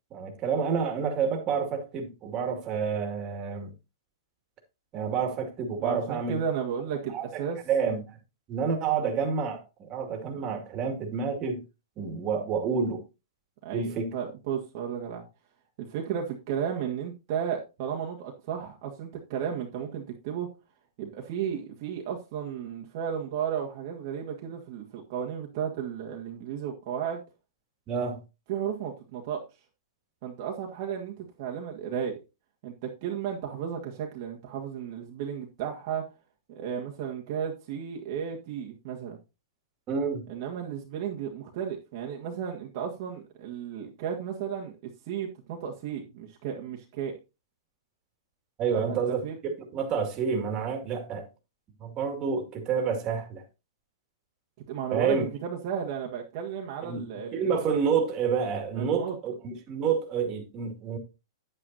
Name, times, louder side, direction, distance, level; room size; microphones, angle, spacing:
voice 1, 0.1-3.7 4.9-6.4 7.1-7.3 7.7-8.2 8.5-11.6 12.0-13.0 13.7-14.1 27.9-28.2 39.9-40.2 48.6-51.3 51.8-53.4 54.9-55.3 56.8-57.1 57.3-61.0, right 6 dB, 30° right, 2.3 m, -29 dB
voice 2, 5.8-7.6 10.4-10.5 13.6-15.2 15.8-20.5 21.0-27.2 28.5-29.4 30.2-32.2 32.6-36.1 36.5-39.2 40.3-44.7 45.0-47.2 48.7-49.3 54.7-57.6 58.7-59.1, right 8 dB, 50° right, 1.7 m, -34 dB
9.6 x 8.9 x 2.8 m
hypercardioid pair, 135°, 2 cm